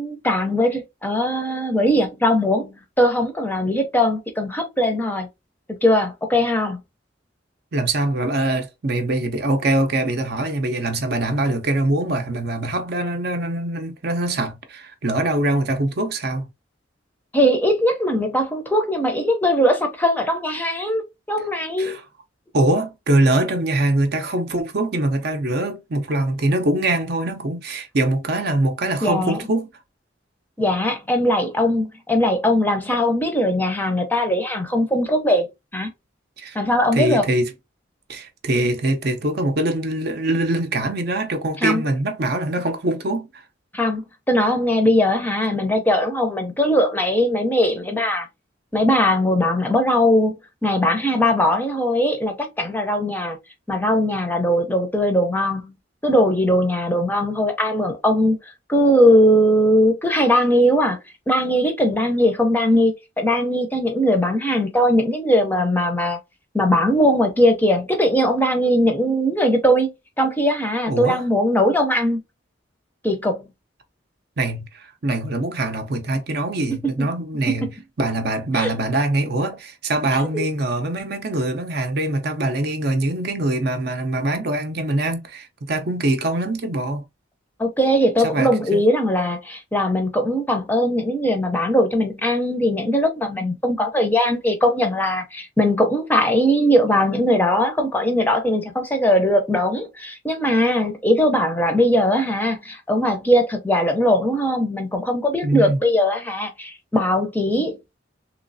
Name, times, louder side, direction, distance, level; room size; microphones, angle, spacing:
voice 1, 0.0-5.3 5.8-6.8 17.3-22.0 29.0-29.4 30.6-35.5 35.7-35.9 36.5-37.3 41.6-41.8 43.7-48.3 48.7-53.4 53.7-55.7 56.0-61.0 61.3-66.2 66.5-72.2 73.0-73.5 77.0-77.1 77.5-77.7 78.5-78.7 80.3-80.4 87.6-108.0, equal, 10° left, 0.6 m, -20 dB
voice 2, 7.7-16.5 21.8-22.0 22.5-29.7 36.4-36.6 36.9-37.5 38.1-43.4 70.9-71.2 74.4-77.7 78.0-87.0 88.2-88.8 105.4-105.8, right 2 dB, 55° right, 0.6 m, -23 dB
3.1 x 3.1 x 2.6 m
head